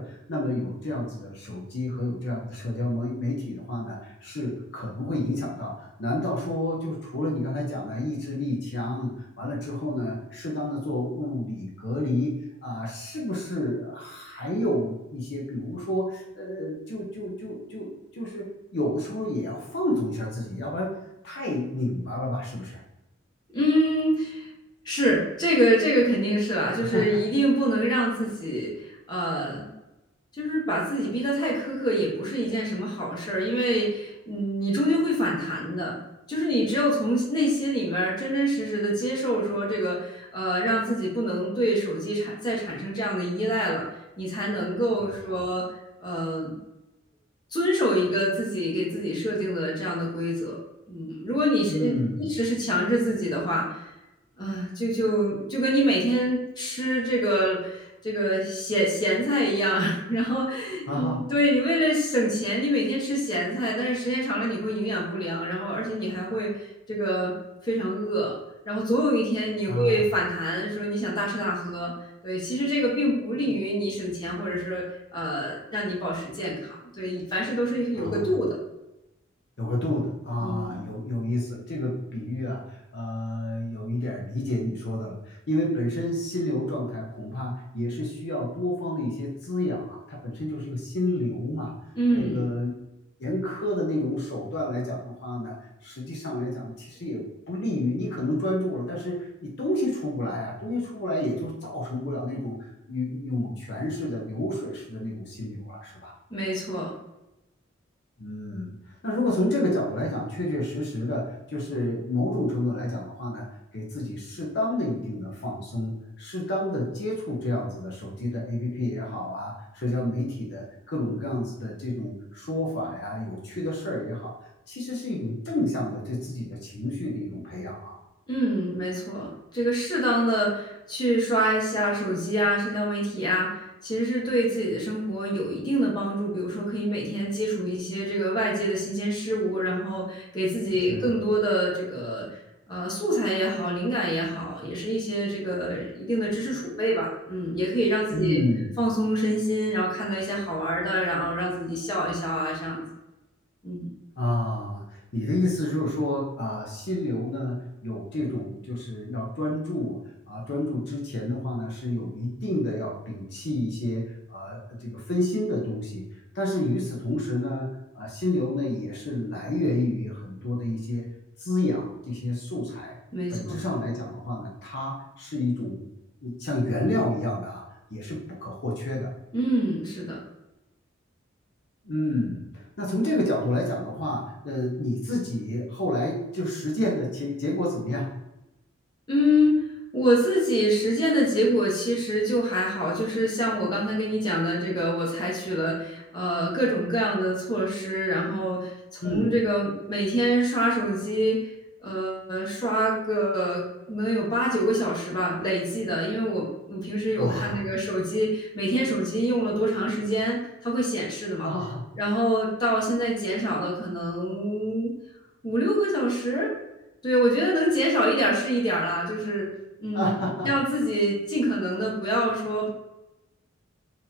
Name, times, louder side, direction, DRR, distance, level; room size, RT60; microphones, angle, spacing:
voice 1, 0.0-12.4 12.6-20.9 21.2-22.8 26.8-27.2 51.7-52.3 60.9-61.2 69.7-70.0 78.0-78.3 79.6-91.7 92.1-92.7 93.2-95.6 95.8-106.1 108.2-108.8 109.0-113.5 113.7-124.3 124.7-128.0 140.9-141.1 148.1-148.8 154.2-160.0 160.3-164.0 164.3-166.1 166.3-167.7 167.9-171.0 171.4-173.0 173.3-175.9 176.2-177.6 177.9-179.1 181.8-188.1 199.0-199.3 207.2-207.6 211.4-211.9 219.9-220.5, left 1 dB, 60° left, -2 dB, 0.7 m, -29 dB
voice 2, 23.5-24.5 24.8-29.7 30.4-35.9 36.3-43.8 44.2-45.6 46.0-46.5 47.5-50.6 50.9-53.9 54.4-66.5 66.9-67.3 67.6-68.3 68.6-71.9 72.2-74.8 75.1-78.6 80.4-80.8 91.9-92.4 106.3-106.9 128.3-129.3 129.5-142.4 142.7-148.4 148.8-152.8 153.6-153.9 173.1-173.6 179.3-180.2 189.1-189.6 189.9-201.4 201.8-203.6 203.9-211.5 212.0-214.9 215.4-216.5 217.0-219.5 219.8-220.2 220.4-222.7, equal, 20° left, -4 dB, 1.1 m, -26 dB
4.0 x 2.8 x 2.7 m, 0.92 s
head